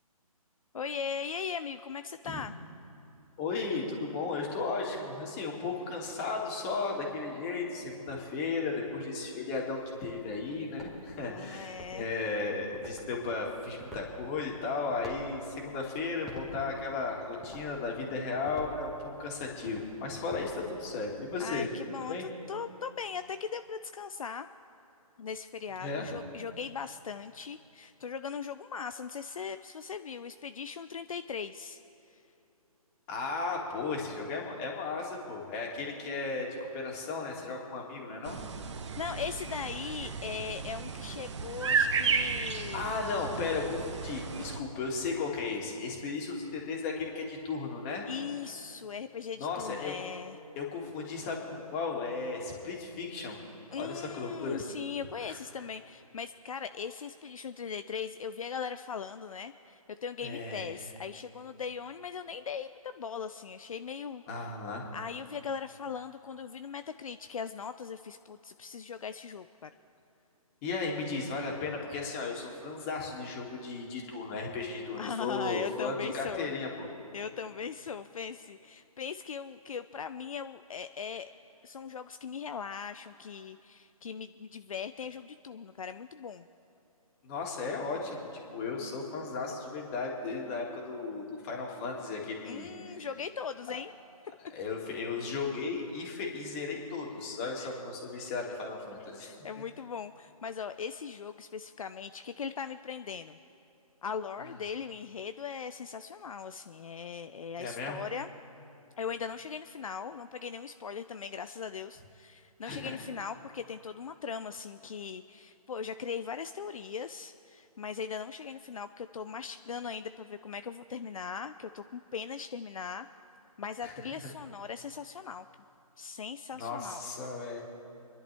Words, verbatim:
Oiê, e aí, amigo, como é que você tá? Oi, tudo bom? Eu estou ótimo. Assim, um pouco cansado só daquele jeito, segunda-feira, depois desse feriadão que teve aí, né? É, É, disse que deu pra, fiz muita coisa e tal. Aí, segunda-feira, voltar àquela rotina da vida real é um pouco cansativo. Mas fora isso, tá tudo certo. E ai, que você, tudo bom. Tô, bem? tô, tô bem, até que deu pra descansar nesse feriado. Jo- É? Joguei bastante. Tô jogando um jogo massa, não sei se você, se você viu, Expedition trinta e três. Ah, pô, esse jogo é, é massa, pô. É aquele que é de cooperação, né? Você joga com um amigo, não é não? Não, esse daí é, é um que chegou, acho que. Ah, não, pera, eu confundi. Desculpa, eu sei qual que é esse. Expedition trinta e três é aquele que é de turno, né? Isso, R P G de Nossa, turno. eu, É. eu confundi, sabe com qual? É Split Fiction. Olha só que Hum, loucura. sim, eu conheço esse também. Mas, cara, esse Expedition trinta e três, eu vi a galera falando, né? Eu tenho Game Pass. Aí É. chegou no Day One, mas eu nem dei muita bola, assim. Achei meio. Aham. Aí eu vi a galera falando, quando eu vi no Metacritic as notas, eu fiz, putz, eu preciso jogar esse jogo, cara. E aí, me diz, vale a pena? Porque assim, ó, eu sou fãzaço de jogo de, de turno, R P G de turno. Eu Ah, sou eu fã de também sou. carteirinha, pô. Eu também sou. Pense, pense que eu, que eu, pra mim é, o- é- é- são jogos que me relaxam, que, que me, me divertem. É jogo de turno, cara. É muito bom. Nossa, é ótimo. Tipo, eu sou fãzaço de verdade desde a época do, do Final Fantasy, aquele. Hum, joguei todos, hein? Eu, eu joguei e, fe- e zerei todos. Olha só como eu sou viciado em Final Fantasy. É muito bom. Mas, ó, esse jogo especificamente, o que que ele tá me prendendo? A lore dele, o enredo é sensacional, assim. É, é a É mesmo? história. Eu ainda não cheguei no final, não peguei nenhum spoiler também, graças a Deus. Não cheguei no final porque tem toda uma trama, assim, que. Pô, eu já criei várias teorias, mas ainda não cheguei no final porque eu tô mastigando ainda pra ver como é que eu vou terminar, que eu tô com pena de terminar. Mas a trilha sonora é sensacional, pô. Sensacional. Nossa, velho.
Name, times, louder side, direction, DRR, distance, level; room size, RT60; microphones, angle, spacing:
voice 1, 0.7-2.5 11.3-12.1 21.4-24.5 25.2-31.8 39.0-42.8 48.1-50.4 53.7-64.5 64.9-69.7 75.0-76.5 77.1-81.3 81.6-86.5 92.4-93.9 97.6-97.8 99.2-103.4 104.0-108.3 109.0-123.1 123.6-125.5 126.0-127.0, left 6 dB, 65° left, 10 dB, 0.5 m, -39 dB
voice 2, 3.4-18.9 19.2-21.7 22.1-22.2 25.8-26.2 33.1-36.5 36.7-38.4 42.0-42.1 42.7-48.1 49.4-50.1 50.5-53.4 53.8-54.6 55.3-55.4 60.2-60.7 64.3-64.9 70.6-76.9 87.2-93.1 94.5-99.4 107.6-108.0 112.6-112.9 123.8-123.9 126.5-127.6, left 4 dB, 25° left, -1 dB, 2.4 m, -35 dB
sound 1, 9.8-21.6, equal, ahead, 1.7 m, -51 dB
sound 2, 38.2-44.6, right 5 dB, 50° right, 1.1 m, -33 dB
28.0 x 11.0 x 3.5 m, 2.7 s
figure-of-eight pair, 150°, 19 cm